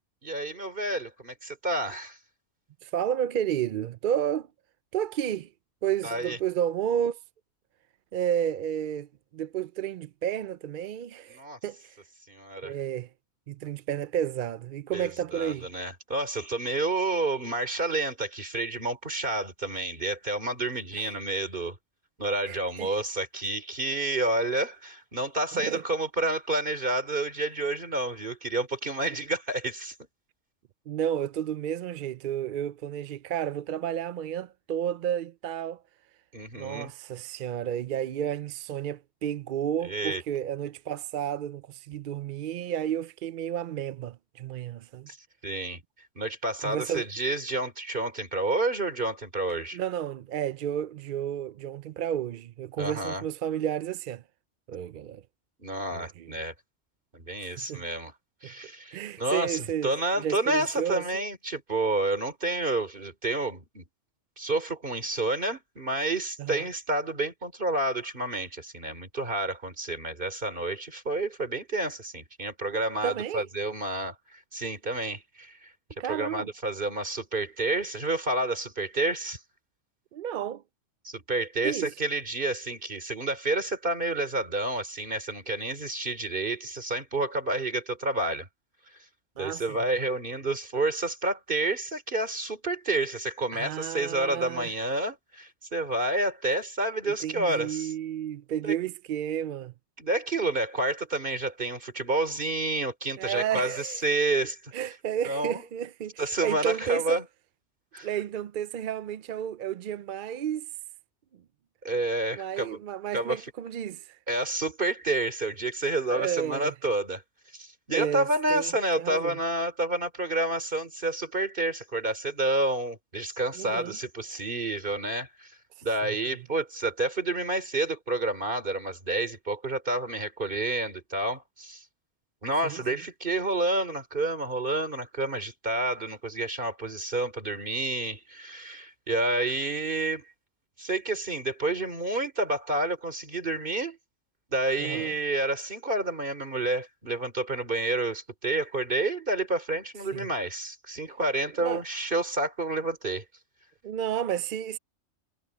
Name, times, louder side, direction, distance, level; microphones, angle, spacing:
voice 1, 0.2-2.2 6.0-6.4 11.3-11.6 12.3-12.7 14.9-21.8 22.2-29.9 36.3-36.9 39.8-40.2 45.1-45.2 45.4-45.8 46.1-49.8 52.8-53.2 55.6-56.5 57.1-58.1 58.4-63.8 64.4-79.4 81.0-88.5 89.4-97.9 98.6-98.8 100.0-104.7 105.2-105.6 106.2-107.2 107.9-108.1 111.8-112.8 113.1-113.5 114.3-117.2 117.5-125.5 125.8-131.8 132.4-140.3 140.8-144.0 144.5-153.2, right 2 dB, 45° right, 3.4 m, -29 dB
voice 2, 2.8-4.5 4.9-5.5 5.8-7.2 8.1-9.1 9.3-11.9 12.6-13.1 13.5-15.7 20.9-21.1 22.4-22.9 25.5-25.8 30.9-35.8 36.6-45.1 46.6-47.0 49.5-54.2 54.7-55.2 55.9-56.3 57.4-57.8 58.4-58.5 58.9-61.1 66.4-66.6 73.0-73.5 76.0-76.5 80.1-80.6 81.6-81.9 89.4-89.8 93.5-94.7 97.2-99.7 103.2-104.0 104.7-107.2 108.0-110.7 112.3-114.2 116.1-116.7 117.9-119.4 123.6-124.0 124.3-124.4 126.0-126.2 132.6-133.0 144.8-145.1 150.1-150.3 151.6-151.8 153.8-154.8, right 10 dB, 60° right, 0.5 m, -32 dB
omnidirectional pair, 1.2 m